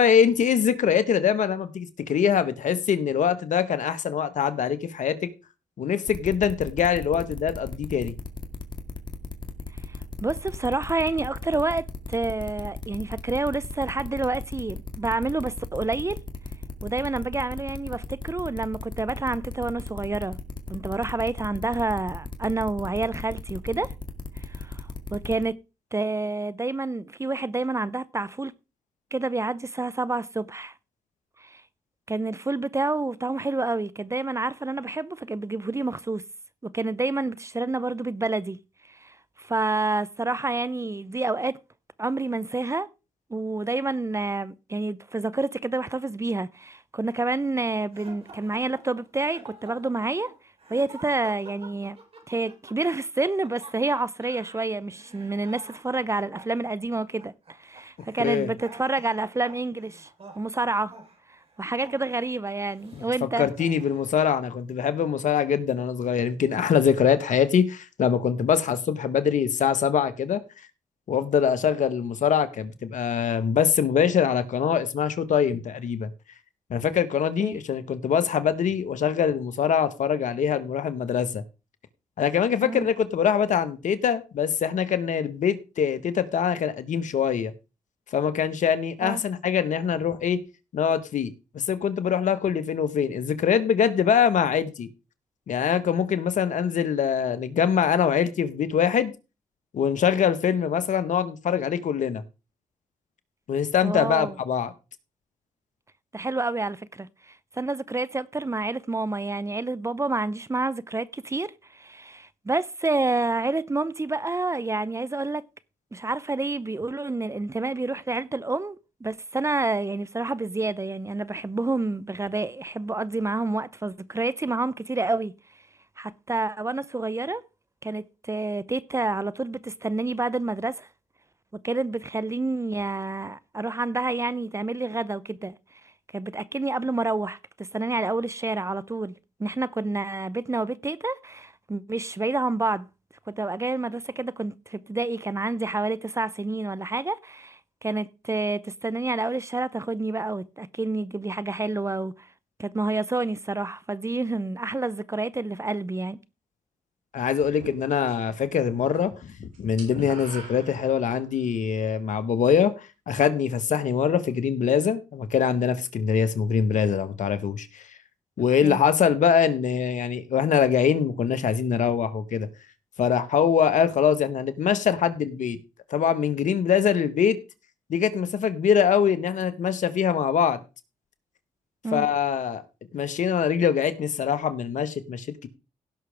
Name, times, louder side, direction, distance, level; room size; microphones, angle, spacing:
voice 1, 0.0-5.3 5.8-8.1 58.2-58.5 62.9-63.1 63.4-70.4 71.1-76.1 76.7-81.4 82.2-87.5 88.1-90.4 90.7-94.9 95.5-99.1 99.7-102.2 103.5-104.7 157.1-159.1 159.4-167.8 168.4-172.5 173.0-175.6 175.9-177.4 177.9-180.6 181.9-182.6 182.9-185.5, left 8 dB, 70° left, 1.4 m, -23 dB
sound 1, 6.1-25.4, left 4 dB, 35° left, 2.1 m, -36 dB
voice 2, 9.9-16.2 16.8-20.4 20.7-23.9 24.4-25.6 25.9-28.5 29.1-30.7 31.4-31.6 32.1-36.2 36.6-38.6 38.8-41.6 42.0-42.9 43.3-50.3 50.7-52.0 52.3-57.3 57.6-60.1 60.4-60.9 61.3-63.5 77.4-77.6 82.6-82.9 89.0-89.2 103.8-104.3 106.1-115.4 115.9-118.8 119.0-125.3 126.0-127.4 127.8-130.9 131.6-135.6 136.1-139.1 139.4-142.9 143.3-152.3 152.6-156.2 168.6-168.8 181.8-182.0, right 2 dB, 20° right, 0.7 m, -28 dB
sound 2, 47.9-63.1 63.5-64.2, right 3 dB, 45° right, 4.1 m, -48 dB
sound 3, 157.4-158.4 158.7-159.0 159.3-161.4, right 3 dB, 80° right, 7.5 m, -43 dB
16.5 x 6.4 x 3.5 m
cardioid pair, 60°, 13 cm